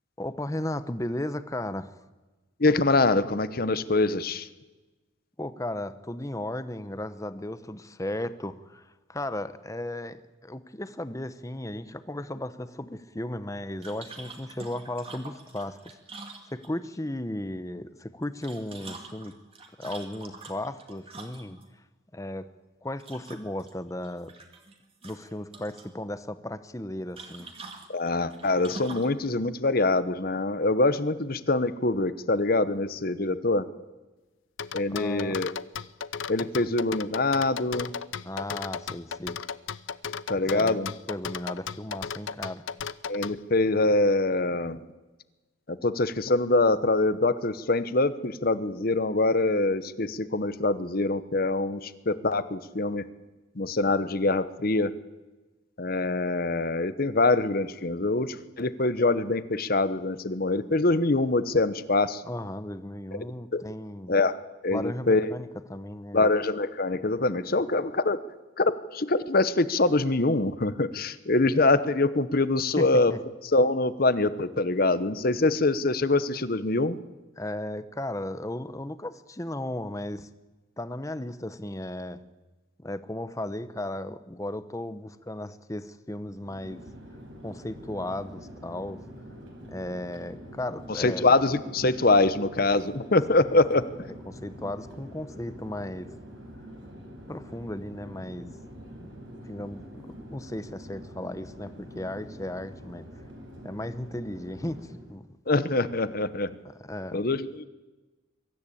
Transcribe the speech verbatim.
Opa, Renato, beleza, cara? E aí, camarada, como é que andam as coisas? Pô, cara, tudo em ordem, graças a Deus, tudo certo. Cara, é, eu queria saber, assim, a gente já conversou bastante sobre filme, mas eu acho que a gente não chegou a falar sobre os clássicos. Você curte, você curte um filme, alguns clássicos, assim? É, quais que você gosta da, dos filmes que participam dessa prateleira, assim? Ah, cara, são muitos e muito variados, né? Eu gosto muito do Stanley Kubrick, tá ligado? Nesse diretor. Ele, Ah, ele fez o Iluminado, ah, sei, sei. tá ligado? Pô, Iluminado é filmaço, hein, cara? Ele fez. É... Eu tô se esquecendo da tra- Doctor Strangelove, que eles traduziram agora, esqueci como eles traduziram, que é um espetáculo de filme no cenário de Guerra Fria. É, ele tem vários grandes filmes. O último ele foi de olhos bem fechados antes de ele morrer. Ele fez dois mil e um, uma Odisseia no Espaço. Aham, dois mil e um tem É, ele Laranja fez Mecânica também, né? Laranja Mecânica, exatamente. Então, o cara, o cara, o cara- se o cara tivesse feito só dois mil e um, ele já teria cumprido sua função no planeta, tá ligado? Não sei se você, você chegou a assistir dois mil e um. É, cara, eu, eu nunca assisti não, mas tá na minha lista, assim, é, é como eu falei, cara, agora eu tô buscando assistir esses filmes mais conceituados e tal. É, cara, é, Conceituados e conceituais, no caso. é, conceituados com um conceito mais profundo ali, né? Mais, digamos, não sei se é certo falar isso, né? Porque arte é arte, mas é mais inteligente. Todos.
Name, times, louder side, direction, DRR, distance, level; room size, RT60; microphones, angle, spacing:
voice 1, 0.2-2.0 5.4-19.4 19.8-21.6 22.1-22.5 22.8-24.3 25.0-27.5 34.9-35.4 38.2-39.4 40.5-40.8 41.1-42.7 62.2-64.1 64.7-66.3 72.8-73.2 77.4-80.3 80.8-82.2 82.8-86.9 87.4-89.0 89.7-91.3 93.4-93.5 94.3-96.1 97.3-98.6 99.0-99.1 99.5-103.2 103.6-105.2 106.8-107.2, left 1 dB, 15° left, 12 dB, 0.8 m, -35 dB
voice 2, 2.6-4.5 27.9-33.6 34.7-35.5 36.3-37.9 40.3-40.9 43.1-44.8 45.7-53.0 53.6-54.9 55.8-62.2 63.5-63.6 64.1-64.4 64.6-65.3 66.1-68.2 68.6-73.1 73.5-77.0 91.0-93.8 105.5-106.5 107.1-107.6, left 2 dB, 45° left, 14 dB, 0.9 m, -24 dB
sound 1, 13.8-17.0 18.2-21.7 23.0-23.7 24.0-24.7 25.0-25.9 27.2-29.2, right 3 dB, 25° right, 2.2 m, -45 dB
sound 2, 34.6-43.4, left 6 dB, 70° left, 0.6 m, -35 dB
Chatter / Fixed-wing aircraft airplane, 86.3-105.2, equal, 65° right, 5.0 m, -45 dB
23.0 x 13.5 x 8.6 m, 1.2 s
head